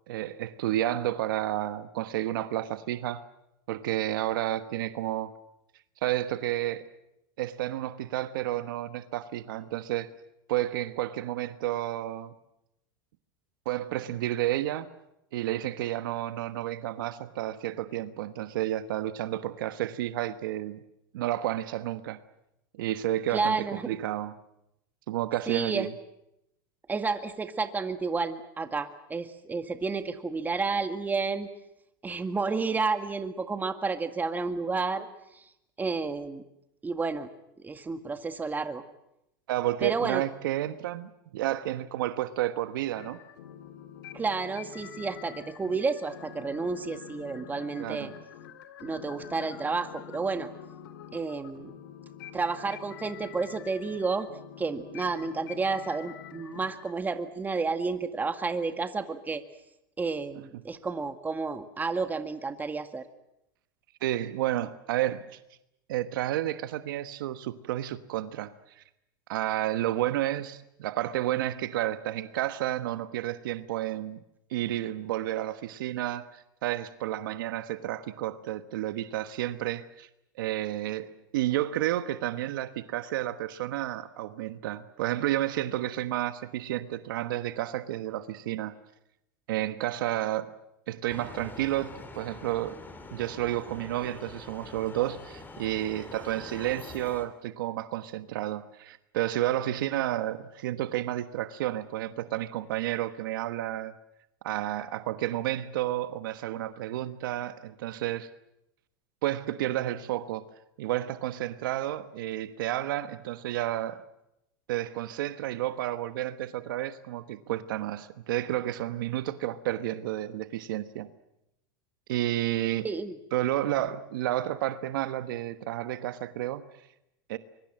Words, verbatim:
eh, estudiando para conseguir una plaza fija, porque ahora tiene como, ¿sabes esto que está en un hospital pero no, no está fija? Entonces puede que en cualquier momento pueden prescindir de ella y le dicen que ya no, no, no venga más hasta cierto tiempo. Entonces ella está luchando por quedarse fija y que no la puedan echar nunca. Y se ve que es bastante Claro, complicado. Supongo que así es sí, allí. es, es, a- es exactamente igual acá. Es, eh, se tiene que jubilar a alguien, eh, morir a alguien un poco más para que se abra un lugar. eh, y bueno, es un proceso largo. Claro, porque Pero una bueno, vez que entran ya tienen como el puesto de por vida, ¿no? claro, sí, sí, hasta que te jubiles o hasta que renuncies si eventualmente Claro. no te gustara el trabajo. Pero bueno, eh, trabajar con gente, por eso te digo que nada, me encantaría saber más cómo es la rutina de alguien que trabaja desde casa porque eh, es como, como algo que me encantaría hacer. Sí, bueno, a ver, eh, trabajar desde casa tiene su- sus pros y sus contras. Ah, lo bueno es, la parte buena es que, claro, estás en casa, no, no pierdes tiempo en ir y volver a la oficina, ¿sabes? Por las mañanas ese tráfico te, te lo evitas siempre. Eh, y yo creo que también la eficacia de la persona aumenta. Por ejemplo, yo me siento que soy más eficiente trabajando desde casa que desde la oficina. En casa estoy más tranquilo, por ejemplo, yo solo vivo con mi novia, entonces somos solo dos y está todo en silencio, estoy como más concentrado. Pero si voy a la oficina, siento que hay más distracciones. Por ejemplo, está mi compañero que me habla a, a cualquier momento o me hace alguna pregunta, entonces puedes que pierdas el foco. Igual estás concentrado, eh, te hablan, entonces ya te desconcentra y luego para volver a empezar otra vez como que cuesta más. Entonces creo que son minutos que vas perdiendo de, de eficiencia. Y Sí, pero luego la, la otra parte mala de trabajar de casa creo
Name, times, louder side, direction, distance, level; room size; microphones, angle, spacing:
voice 1, 0.1-3.3 3.7-5.3 6.0-6.9 7.4-10.1 10.5-12.3 13.6-14.9 15.3-20.8 21.1-22.2 22.8-24.4 25.1-25.9 39.5-43.2 47.8-48.1 64.0-65.4 65.9-68.8 69.3-74.2 74.5-80.1 80.4-88.8 89.5-90.5 90.9-92.8 93.1-103.9 104.4-108.3 109.2-110.5 110.8-114.0 114.7-121.1 122.1-122.9 123.3-126.7 127.3-127.4, right 14 dB, 75° right, 1.3 m, -31 dB
voice 2, 23.3-24.0 25.5-25.9 26.9-31.5 32.0-35.1 35.3-35.4 35.8-36.4 36.8-37.3 37.6-38.8 39.8-40.2 44.1-48.1 48.8-50.5 51.1-51.7 52.3-54.3 54.6-59.4 60.0-63.1 122.8-123.2, right 4 dB, 15° right, 1.9 m, -31 dB
sound 1, 43.0-56.9, left 9 dB, 80° left, 2.2 m, -46 dB
sound 2, 91.1-97.3, left 3 dB, 15° left, 3.1 m, -45 dB
25.0 x 23.0 x 7.6 m
hypercardioid pair, 110°, 11 cm